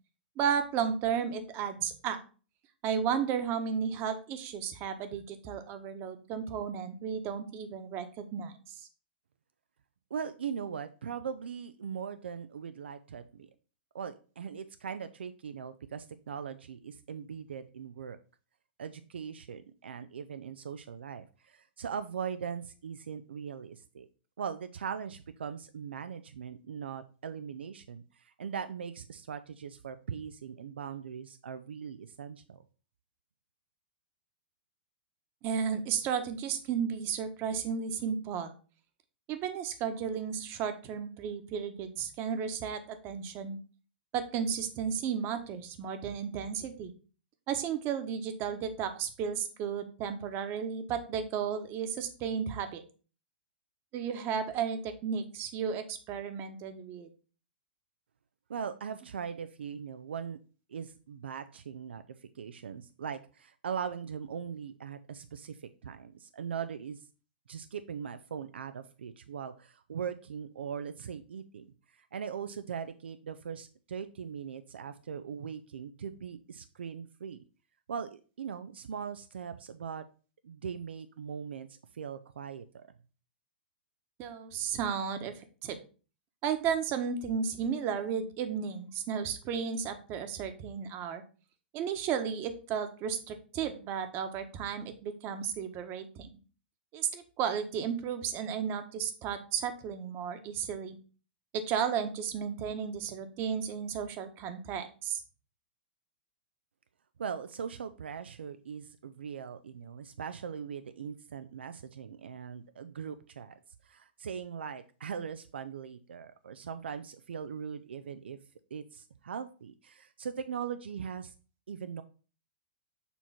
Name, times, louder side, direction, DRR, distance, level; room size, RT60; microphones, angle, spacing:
voice 1, 0.4-2.2 2.8-8.8 35.4-38.5 39.3-43.6 44.1-46.9 47.5-52.8 53.9-57.1 84.2-85.3 85.6-85.8 86.4-91.2 91.7-96.3 96.9-101.0 101.5-105.2, right 7 dB, 40° right, 9 dB, 1.2 m, -33 dB
voice 2, 10.1-13.5 13.9-18.2 18.8-24.1 24.4-32.6 58.5-60.4 60.7-62.0 62.4-67.0 67.5-77.4 77.9-80.0 80.4-82.9 107.2-113.6 113.8-118.4 118.7-121.3 121.7-122.0, right 7 dB, 80° right, 11 dB, 0.5 m, -40 dB
6.9 x 3.0 x 5.7 m, 0.37 s
hypercardioid pair, 115°, 6 cm